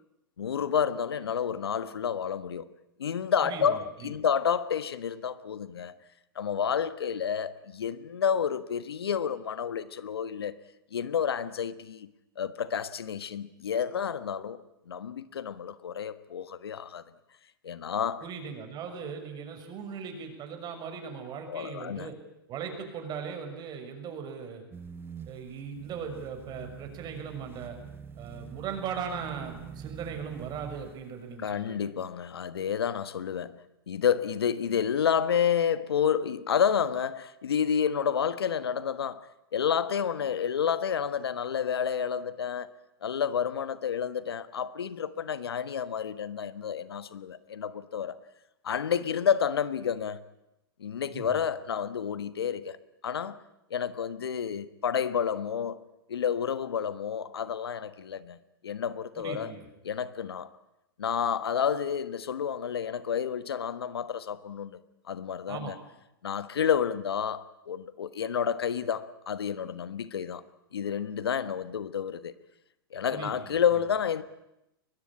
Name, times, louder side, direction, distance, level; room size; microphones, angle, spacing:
voice 1, 0.4-2.7 3.0-5.9 6.3-10.5 10.9-12.1 12.4-14.6 14.9-17.0 17.6-18.2 21.5-22.1 31.4-42.7 43.0-48.2 48.6-50.2 50.8-52.8 53.0-53.4 53.7-55.8 56.1-58.4 58.6-59.5 59.8-60.5 61.0-64.8 65.1-65.7 66.2-70.4 70.7-72.3 72.9-74.2, left 8 dB, 85° left, 1.4 m, -30 dB
voice 2, 3.4-4.1 18.2-22.2 22.5-24.6 25.3-27.8 28.2-31.9 51.1-51.4 59.2-59.6 65.5-65.7 73.1-73.8, right 6 dB, 35° right, 6.6 m, -39 dB
sound 1, 24.7-31.2, right 6 dB, 20° right, 1.5 m, -45 dB
22.5 x 21.5 x 10.0 m
hypercardioid pair, 115°, 13 cm